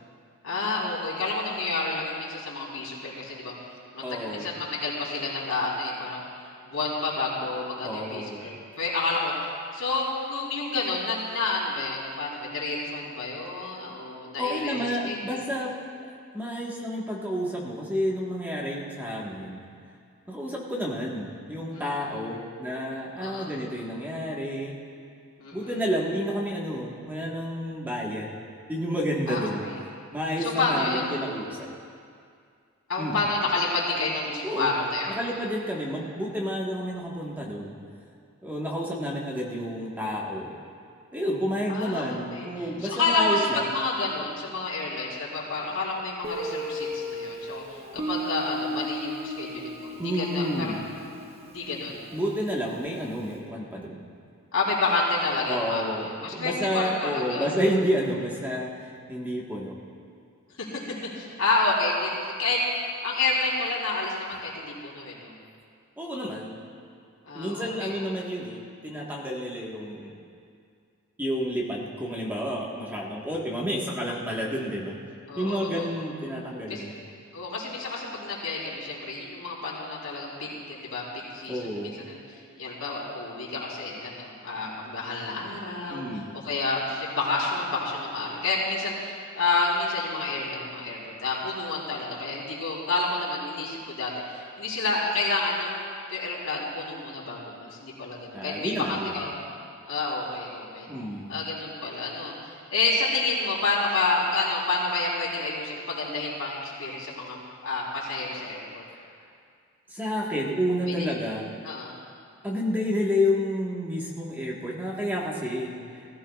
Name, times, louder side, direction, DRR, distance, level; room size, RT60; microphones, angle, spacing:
voice 1, 0.4-3.6 3.9-6.3 6.6-15.4 21.7-22.0 23.2-23.5 25.4-25.7 29.3-29.7 30.4-31.1 32.9-35.2 41.7-50.7 51.4-52.0 54.5-57.5 60.5-60.8 61.2-62.1 62.4-62.6 63.0-65.3 67.3-68.1 75.3-75.9 76.7-76.8 77.3-81.0 81.3-82.2 82.6-99.3 99.9-100.9 101.3-102.3 102.7-107.4 107.6-108.8 110.9-111.1 111.6-111.9, left 3 dB, 75° left, -5 dB, 3.7 m, -29 dB
voice 2, 4.0-4.5 7.8-8.5 14.4-15.7 16.3-19.6 20.3-24.8 25.5-28.3 28.7-29.7 30.1-31.7 33.0-33.2 34.4-34.7 35.1-37.8 38.4-40.5 41.1-43.7 50.0-50.8 52.1-54.0 55.5-59.8 66.0-66.6 67.3-70.1 71.2-75.0 75.4-76.9 81.5-82.0 85.9-86.4 98.3-99.3 100.9-101.3 109.9-111.4 112.4-116.1, equal, 10° right, -4 dB, 1.4 m, -30 dB
Guitar, 46.2-52.9, right 1 dB, 30° right, 1.0 m, -36 dB
20.0 x 14.5 x 2.4 m, 2.3 s
head